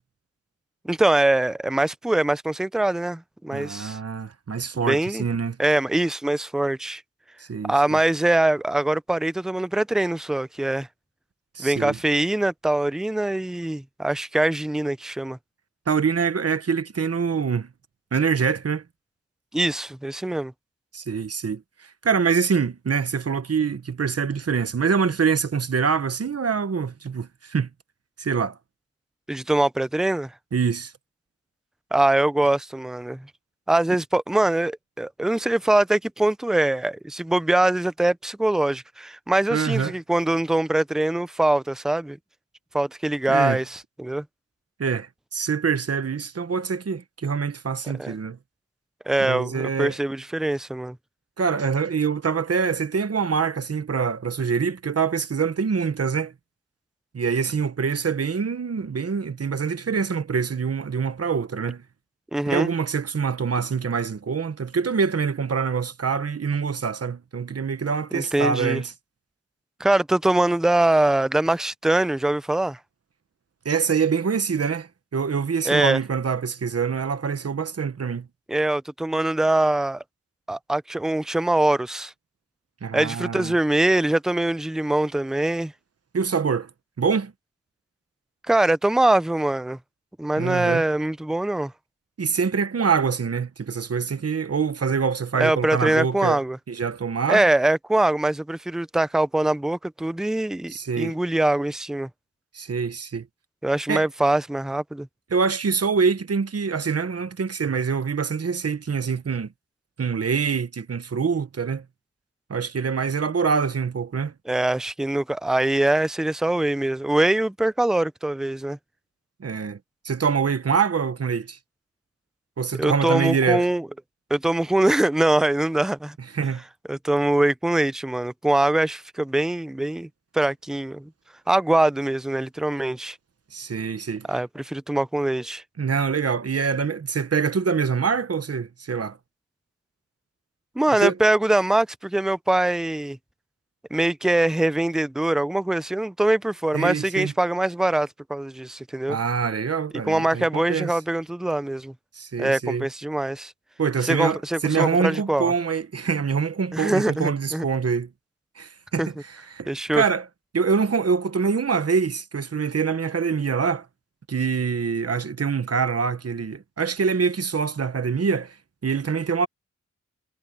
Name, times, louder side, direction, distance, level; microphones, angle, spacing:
voice 1, 0.8-4.0 4.9-5.2 5.6-7.0 7.7-10.9 11.6-15.4 19.5-20.5 29.3-30.3 31.9-33.3 33.7-42.2 42.7-44.2 48.0-48.1 49.1-51.0 62.3-62.7 68.1-68.8 69.8-72.8 75.6-76.0 78.5-80.0 80.5-82.1 82.9-85.7 88.5-89.8 90.2-91.7 95.4-96.6 97.3-102.1 103.6-105.1 114.5-118.8 122.8-123.9 124.3-126.2 126.9-130.1 130.3-131.1 131.5-133.2 134.3-135.6 140.8-143.2 143.9-149.2 150.1-151.9 152.4-153.5 154.0-155.5 156.7-157.7 159.0-159.1 159.7-160.0, right 1 dB, ahead, 0.5 m, -23 dB
voice 2, 3.5-5.6 7.5-8.0 11.5-12.0 15.9-17.7 18.1-18.8 20.9-27.7 28.2-28.6 30.5-30.9 39.5-39.9 43.3-43.6 44.8-48.4 49.2-49.9 51.4-56.3 57.1-61.8 62.5-68.9 73.6-74.9 75.1-78.3 82.8-83.5 86.1-86.7 87.0-87.3 90.4-90.8 92.2-96.4 96.7-97.4 100.7-101.2 102.5-103.2 103.9-104.1 105.3-109.5 110.0-111.8 112.5-114.3 119.4-119.8 120.0-121.6 122.6-123.6 126.3-126.6 133.5-134.3 135.8-139.2 141.0-141.1 146.7-147.3 149.1-150.9 152.1-152.9 153.8-158.1 158.6-159.1 159.5-160.2 160.5-163.8 164.3-168.5 168.8-169.5, right 6 dB, 55° right, 1.2 m, -25 dB
wide cardioid pair, 105°, 29 cm